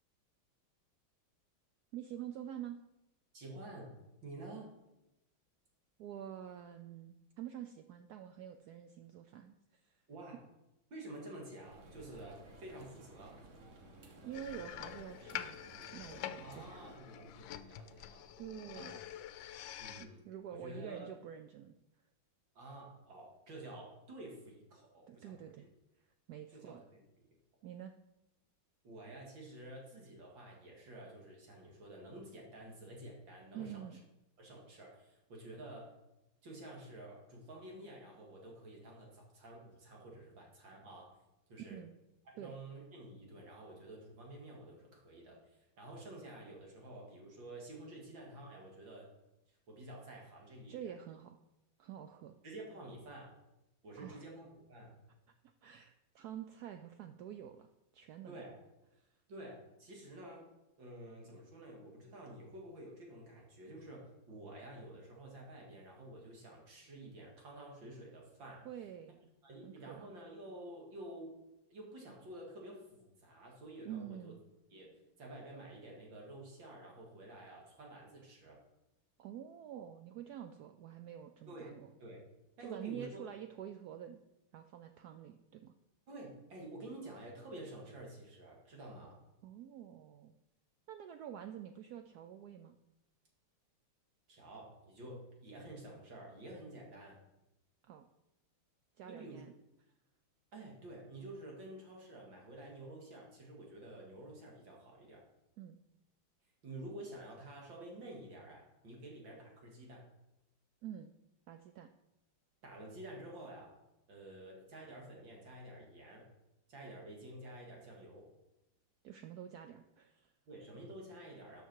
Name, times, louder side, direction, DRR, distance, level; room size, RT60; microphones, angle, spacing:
voice 1, 1.9-2.8 6.0-10.0 14.2-15.6 15.9-17.0 18.4-19.0 20.0-21.7 25.1-25.7 26.3-26.8 27.6-27.9 33.5-34.0 41.6-41.9 42.4-42.5 50.7-51.4 51.8-52.4 54.0-54.2 55.6-58.4 68.6-69.2 69.6-70.1 73.8-74.4 79.2-81.9 82.6-84.2 84.5-85.7 89.4-90.4 90.9-92.8 97.8-98.1 99.0-99.5 105.6-105.8 110.8-111.1 111.5-111.9 119.0-120.3, right 10 dB, 80° right, 8 dB, 0.8 m, -47 dB
voice 2, 3.3-3.9 4.2-4.7 10.1-10.4 10.9-13.4 16.4-18.2 18.7-19.0 19.8-20.2 20.5-21.1 22.5-25.7 26.5-26.8 28.8-33.8 34.4-35.9 36.4-41.2 41.5-41.8 42.3-49.1 49.7-50.8 52.4-53.3 53.8-54.9 58.3-58.6 59.3-60.5 60.8-68.7 69.4-71.4 71.7-74.3 74.7-78.6 81.5-81.7 82.0-82.2 82.6-83.2 86.1-89.2 94.3-97.2 99.0-99.4 100.5-105.2 106.6-110.0 112.6-113.8 114.1-116.3 116.7-118.3 120.5-121.6, right 1 dB, 65° right, -1 dB, 2.9 m, -50 dB
sound 1, 11.6-17.0, right 2 dB, 45° right, 1.1 m, -56 dB
sound 2, 14.3-20.1, left 11 dB, 70° left, 1.1 m, -46 dB
12.5 x 5.8 x 4.6 m, 0.92 s
omnidirectional pair, 2.3 m